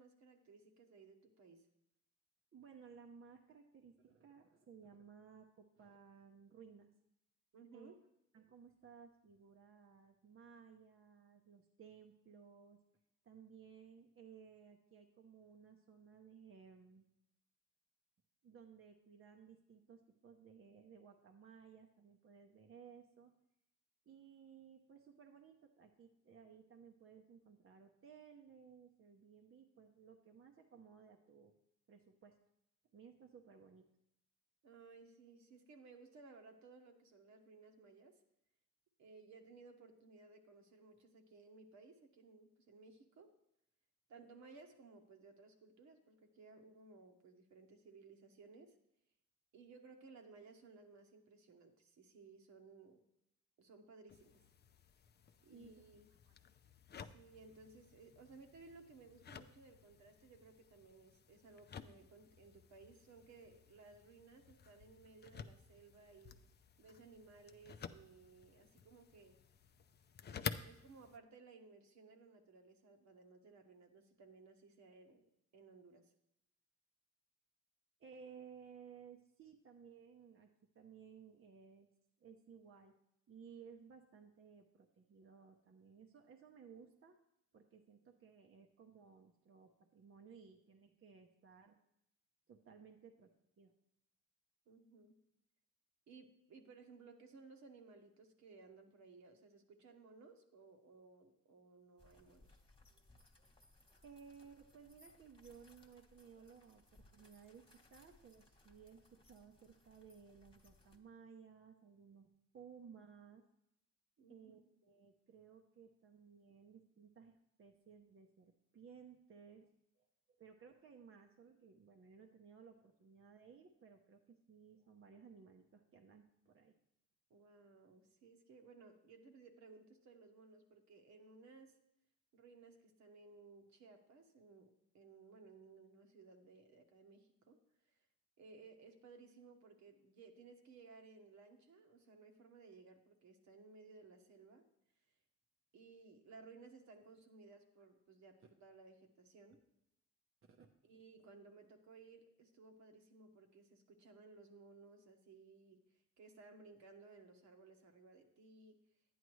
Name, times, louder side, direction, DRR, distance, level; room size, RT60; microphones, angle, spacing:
voice 1, 0.0-1.6 7.5-8.0 34.6-38.2 39.0-43.3 44.1-48.8 49.5-53.0 53.6-54.4 55.4-56.1 56.9-66.4 66.8-69.4 70.6-75.2 75.5-76.1 94.7-95.2 96.1-102.6 114.2-114.7 127.3-131.8 132.3-137.6 138.4-144.6 145.7-149.6 150.8-158.8, right 4 dB, 70° right, 4 dB, 1.3 m, -60 dB
voice 2, 2.5-6.9 7.7-7.9 8.3-12.8 13.2-17.0 18.4-23.3 24.1-31.5 31.9-32.4 32.9-33.9 55.5-55.8 78.0-81.9 82.2-83.0 83.3-87.2 87.5-91.8 92.5-93.7 104.0-113.4 114.3-119.7 120.3-126.8 150.4-150.7, right 6 dB, 45° right, 3 dB, 0.8 m, -59 dB
sound 1, 54.1-71.2, left 6 dB, 35° left, 0.5 m, -52 dB
sound 2, 102.0-111.0, left 2 dB, 15° left, 1.3 m, -67 dB
11.0 x 9.4 x 3.1 m, 0.80 s
cardioid pair, 90°, 30 cm